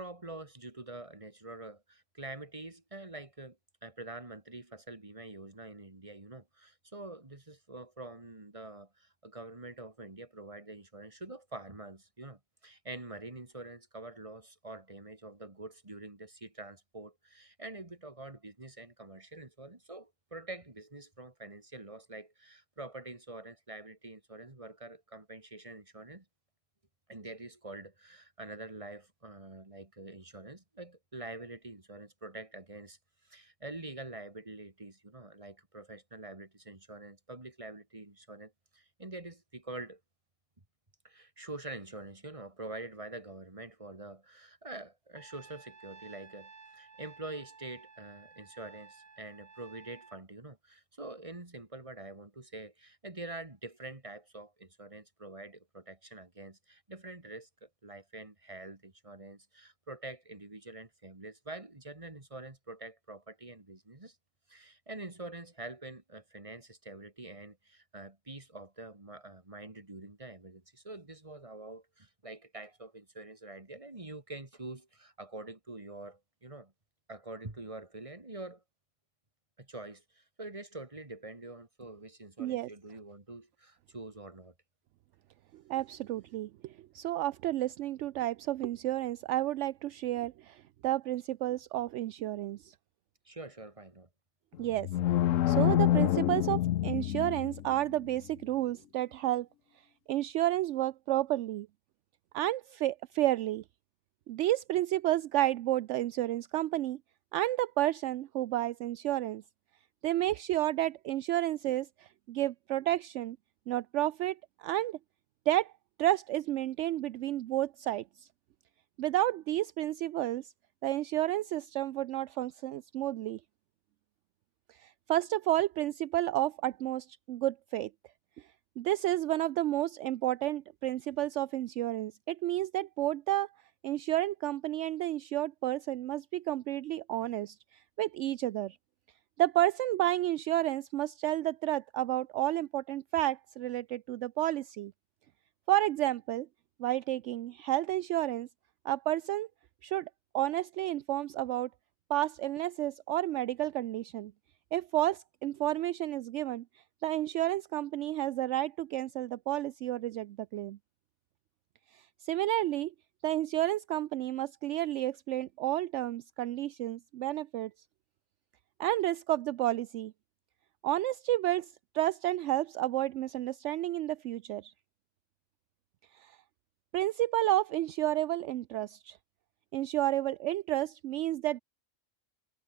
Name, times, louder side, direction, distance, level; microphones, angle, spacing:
voice 1, 0.0-3.6 3.8-26.2 27.1-33.0 33.2-40.0 41.0-64.2 64.5-76.7 77.1-78.6 79.6-84.5 93.2-94.1, right 2 dB, 25° right, 2.6 m, -46 dB
Trumpet, 45.1-50.2, right 5 dB, 55° right, 2.0 m, -55 dB
voice 2, 82.4-82.7 85.7-92.7 94.6-94.9 95.5-99.5 100.1-101.7 102.3-103.6 104.3-107.0 107.3-109.4 110.0-113.4 113.7-115.0 115.5-115.7 116.0-118.3 119.0-120.5 120.8-123.4 124.7-127.9 128.4-128.5 128.8-133.5 133.8-138.8 139.4-144.9 145.7-146.5 146.8-148.5 148.8-149.5 149.8-151.7 152.1-154.3 154.7-156.6 157.0-160.8 161.9-162.9 163.2-167.7 168.8-170.1 170.8-174.7 176.1-176.4 176.9-179.2 179.7-181.6, right 14 dB, 75° right, 0.9 m, -31 dB
sound 1, 94.5-97.8, left 13 dB, 85° left, 1.0 m, -27 dB
omnidirectional pair, 1.3 m